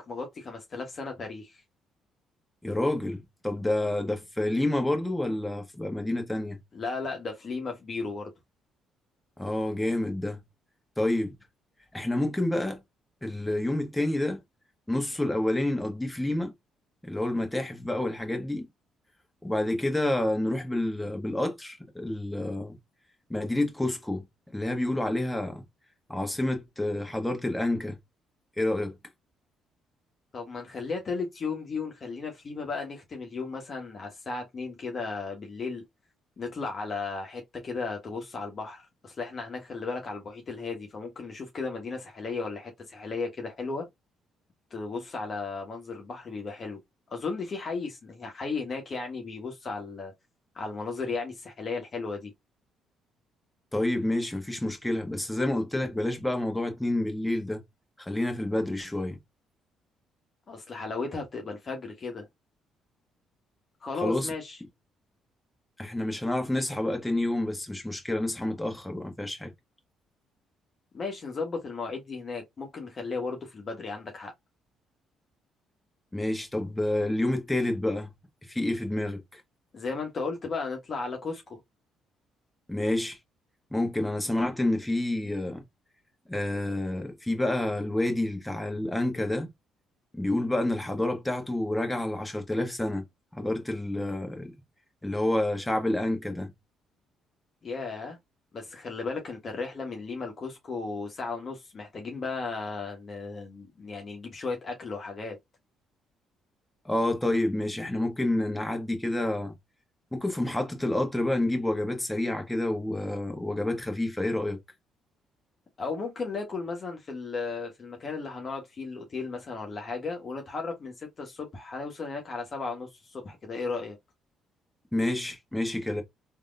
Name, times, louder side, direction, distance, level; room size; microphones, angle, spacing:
voice 1, 0.0-1.6 6.7-8.3 30.3-35.8 36.4-43.9 44.7-46.8 47.1-50.1 50.5-52.3 60.5-62.3 63.8-64.6 70.9-74.3 79.7-81.6 97.6-98.2 98.5-105.4 115.8-124.0, left 4 dB, 45° left, 1.2 m, -35 dB
voice 2, 2.6-6.6 9.4-10.4 11.0-11.3 11.9-12.8 13.2-14.4 14.9-16.5 17.0-18.7 19.4-22.8 23.3-25.6 26.1-28.0 28.6-28.9 53.7-57.6 58.0-59.2 64.0-64.3 65.8-69.5 76.1-78.1 78.5-79.4 82.7-83.2 83.7-85.6 86.3-89.5 90.1-93.0 93.3-94.5 95.0-96.5 106.8-109.5 110.1-114.6 124.9-126.0, left 1 dB, 10° left, 1.3 m, -29 dB
3.4 x 2.8 x 2.4 m
hypercardioid pair, 50°, 0 cm